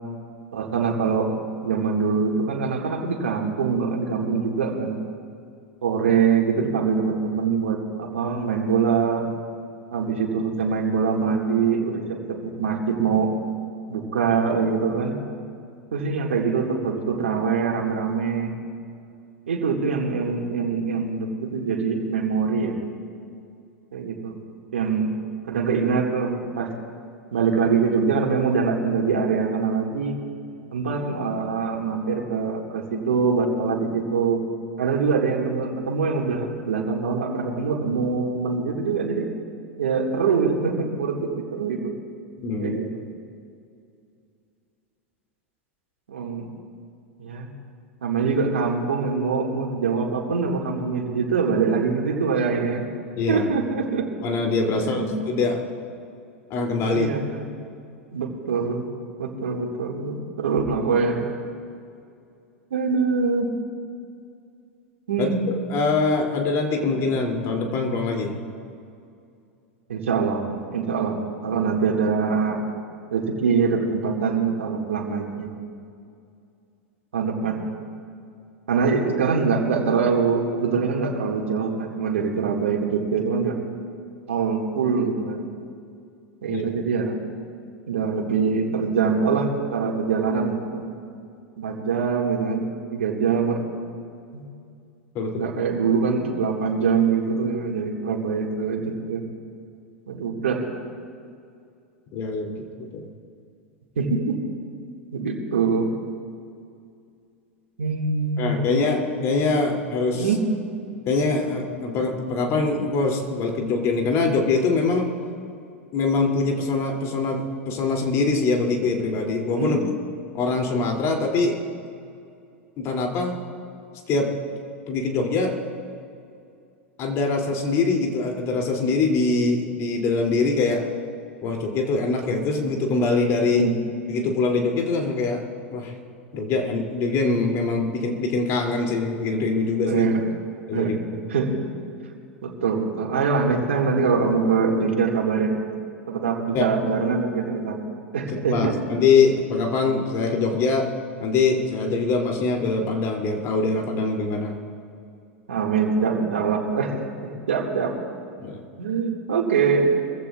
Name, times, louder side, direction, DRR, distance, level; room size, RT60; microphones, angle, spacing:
voice 1, 0.5-1.3 1.6-5.0 5.8-9.3 9.9-13.3 13.9-15.2 15.9-18.5 19.5-22.8 23.9-24.3 24.7-25.2 25.5-26.7 27.3-30.2 30.7-34.4 34.8-39.3 39.8-41.9 42.6-43.0 46.1-46.5 47.2-47.5 48.0-52.9 53.3-54.1 54.7-55.3 56.8-57.5 58.1-58.9 59.2-61.2 62.7-63.6 65.1-65.5 66.9-67.0 69.9-72.6 73.1-75.5 77.1-77.7 78.7-83.6 84.3-85.5 86.4-87.2 87.9-90.8 91.6-93.7 94.3-94.4 95.4-99.3 100.1-100.6 104.0-104.4 105.1-105.9 107.8-108.8 110.1-110.5 119.6-119.8 133.5-133.7 139.9-140.3 140.7-141.0 141.3-141.6 142.4-145.6 146.1-147.9 148.1-148.8 155.5-156.9 157.2-158.0 158.8-159.9, right 5 dB, 75° right, 0 dB, 2.0 m, -24 dB
voice 2, 42.4-42.8 53.2-53.5 54.2-55.6 56.5-57.1 65.2-65.3 65.7-68.3 86.5-86.6 95.1-95.5 102.1-102.7 102.9-103.1 108.4-110.3 111.1-115.1 115.9-119.8 120.3-121.6 122.8-123.4 124.1-124.3 124.9-125.5 127.0-130.8 131.4-133.6 134.1-135.4 135.7-135.9 136.3-140.1 140.7-140.9 146.5-146.7 148.3-150.9 151.2-154.6 158.4-158.6, left 3 dB, 45° left, 1 dB, 2.8 m, -23 dB
23.5 x 15.5 x 2.4 m, 2.4 s
hypercardioid pair, 95°, 7 cm